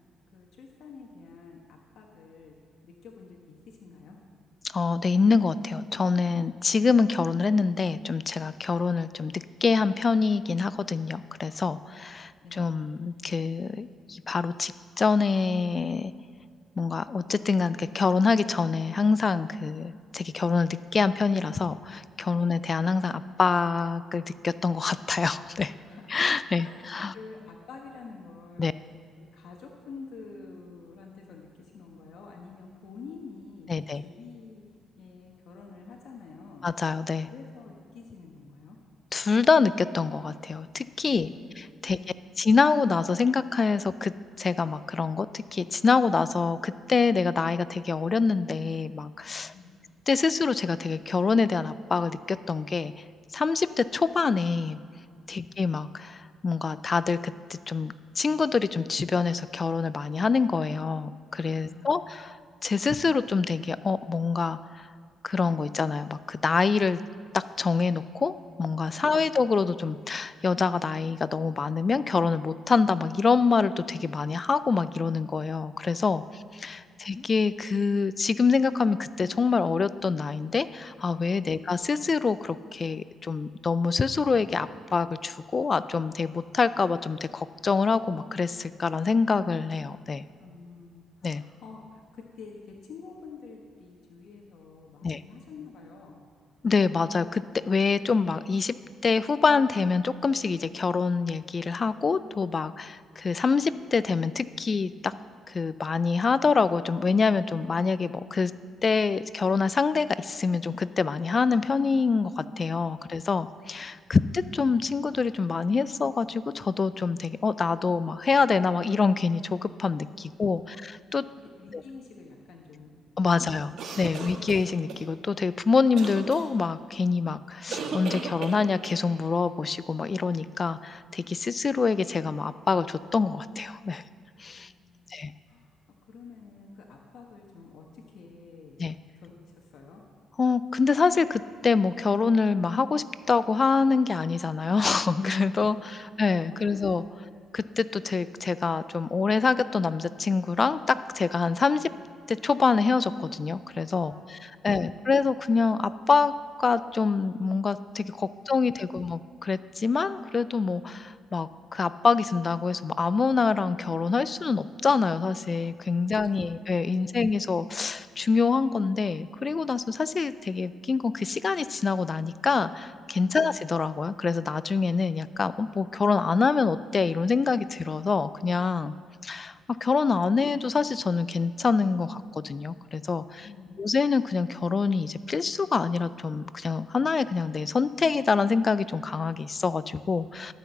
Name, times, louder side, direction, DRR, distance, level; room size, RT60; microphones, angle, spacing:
voice 1, 0.3-2.6 2.8-4.2 11.8-12.1 12.4-12.6 22.3-22.7 25.9-26.1 26.6-28.9 29.2-34.6 35.0-36.7 37.3-38.8 41.3-41.6 42.0-42.1 49.5-49.8 55.3-55.5 61.5-62.4 69.0-69.3 76.3-76.4 76.7-77.0 81.4-81.5 90.4-96.2 114.1-114.2 120.2-121.2 121.4-122.9 123.3-123.6 134.5-135.7 136.0-138.8 139.1-140.0 145.7-146.1 146.5-146.8 147.1-147.2 154.0-154.3 154.6-155.1 166.0-166.6 167.0-167.2 183.4-183.8, left 4 dB, 70° left, 0 dB, 1.1 m, -48 dB
voice 2, 4.6-16.1 16.8-25.7 26.1-27.1 28.6-28.7 33.7-34.0 36.6-37.3 39.1-41.3 41.6-42.0 42.4-44.1 44.4-49.5 50.1-52.9 53.3-54.8 55.3-62.4 62.6-64.9 65.2-67.0 67.3-76.2 76.5-90.2 91.2-91.4 95.0-95.2 96.6-98.8 99.0-105.1 105.5-108.5 108.8-121.2 121.7-121.8 123.2-123.7 124.0-134.0 134.4-134.7 135.1-135.3 138.8-139.0 140.4-147.0 147.5-152.0 152.3-156.3 156.6-178.9 179.2-179.5 179.8-183.5 183.8-190.5, left 5 dB, 35° left, 16 dB, 0.3 m, -26 dB
sound 1, 123.8-125.0 126.0-126.4 127.7-129.0, right 4 dB, 65° right, 1.2 m, -35 dB
12.5 x 5.9 x 7.0 m, 2.1 s
cardioid pair, 90°, 0 cm